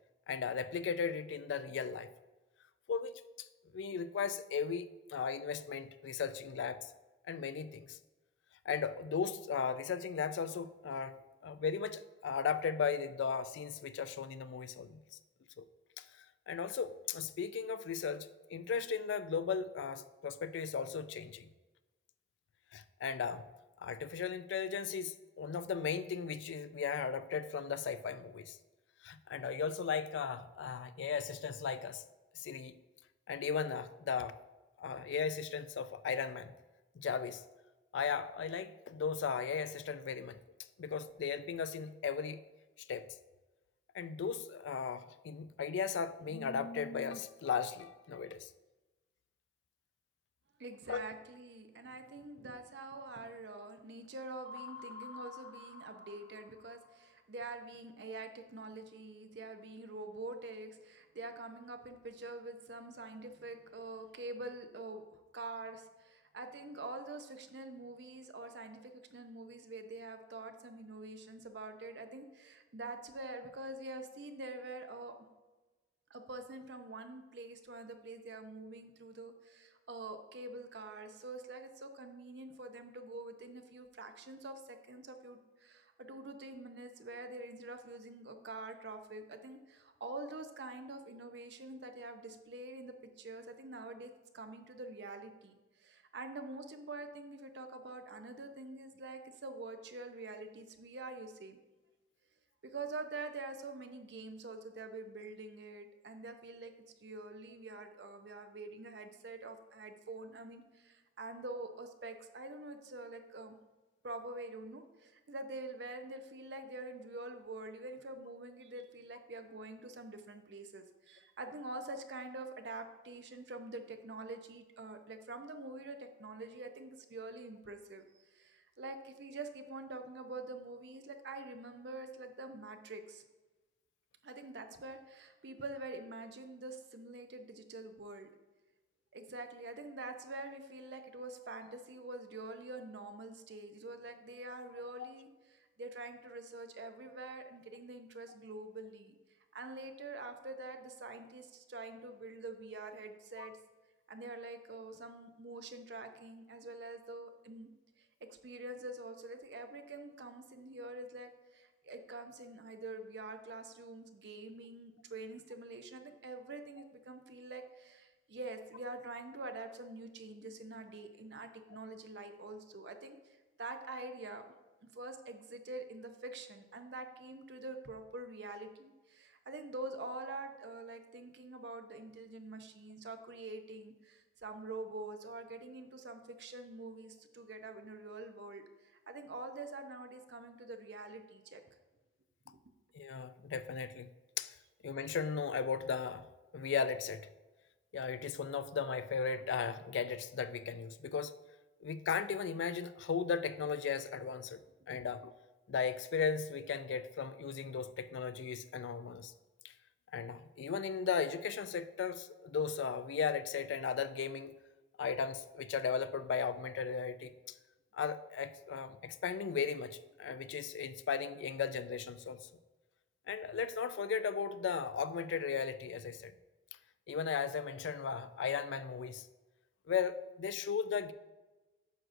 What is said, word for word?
and uh, replicated it in the real life, for which we requires heavy uh, investment, researching labs, and many things. And those uh, researching labs also are uh, very much adapted by the, the scenes which are shown in the movies also. And also, speaking of research, interest in the global uh, perspective is also changing. And uh, artificial intelligence is one of the main thing which is we are adapted from the sci-fi movies. And I also like uh, uh, A I assistants like us, Siri, and even uh, the uh, A I assistants of Iron Man, Jarvis. I uh, I like those uh, A I assistants very much because they helping us in every steps, and those uh, in ideas are being adapted by us largely nowadays. Exactly, and I think that's how our uh, nature of being thinking also being updated because they are being A I technology, they are being robotics, they are coming up in picture with some scientific uh, cable uh, cars. I think all those fictional movies or scientific fictional movies where they have thought some innovations about it. I think that's where because we have seen there were uh, a person from one place to another place they are moving through the uh, cable cars, so it's like it's so convenient for them to go within a few fractions of seconds of few uh, two to three minutes where they're instead of using a car traffic. I think all those kind of innovations that they have displayed in the pictures, I think nowadays it's coming to the reality. And the most important thing if you talk about another thing is like it's a virtual reality, it's VR you see. Because of that there are so many games also they have been building it and they feel like it's really we are uh, we are wearing a headset of headphone, I mean, and the uh, specs, I don't know, it's uh, like um, proper way I don't know, is that they will wear and they'll feel like they're in real world, even if you're moving it they'll feel like we are going to some different places. I think all such kind of adaptation from the technology uh, like from the movie to technology, I think it's really impressive. Like if we just keep on talking about the movies, like I remember it's like the Matrix. I think that's where people were imagining the simulated digital world. Exactly. I think that's where we feel like it was fantasy was really a normal stage. It was like they are really they're trying to research everywhere and getting the interest globally. And later after that the scientists trying to build the V R headsets and they are like uh, some motion tracking as well as the um, experiences also. I think everything comes in here is like it comes in either V R classrooms, gaming, training stimulation. I think everything has become feel like yes, we are trying to adapt some new changes in our day in our technology life also. I think that idea first exited in the fiction and that came to the proper reality. I think those all are uh, like thinking about the intelligent machines or creating some robots or getting into some fiction movies to get up in a real world. I think all these are nowadays coming to the reality check. Yeah, definitely. You mentioned no about the V R headset. Yeah, it is one of the my favorite uh, gadgets that we can use because we can't even imagine how the technology has advanced and uh, the experience we can get from using those technologies is enormous. And uh, even in the education sectors, those uh, V R headset and other gaming items which are developed by augmented reality are ex- um, expanding very much, uh, which is inspiring younger generations also. And let's not forget about the augmented reality, as I said. Even as I mentioned, uh, Iron Man movies, where they show the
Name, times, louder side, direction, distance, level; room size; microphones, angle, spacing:
voice 1, 0.3-2.1 2.9-3.5 3.7-6.9 7.3-8.0 8.7-15.0 15.6-15.7 16.0-16.1 16.5-21.5 22.7-23.4 23.8-28.6 29.0-32.0 32.4-32.7 33.3-34.4 34.8-36.5 37.0-37.4 37.9-40.4 40.8-42.4 42.9-43.1 43.9-48.5 50.9-51.0 153.4-153.5 192.9-194.1 194.4-194.5 194.8-196.3 196.5-197.3 197.9-201.4 201.8-204.6 204.9-205.3 205.7-209.3 209.6-209.7 210.1-214.5 215.0-217.3 217.9-222.5 223.3-226.3 227.1-229.3 229.9-231.1, left 6 dB, 90° left, 0.3 m, -36 dB
voice 2, 50.6-75.2 76.1-101.6 102.6-106.7 107.0-113.6 114.0-128.0 128.3-133.2 134.2-138.3 139.1-149.2 149.5-153.6 154.1-157.7 158.0-174.4 174.8-191.6 192.5-192.6, right 2 dB, 70° right, 0.6 m, -46 dB
sound 1, 54.4-57.0, left 4 dB, 65° left, 1.3 m, -49 dB
9.1 x 6.2 x 2.6 m
head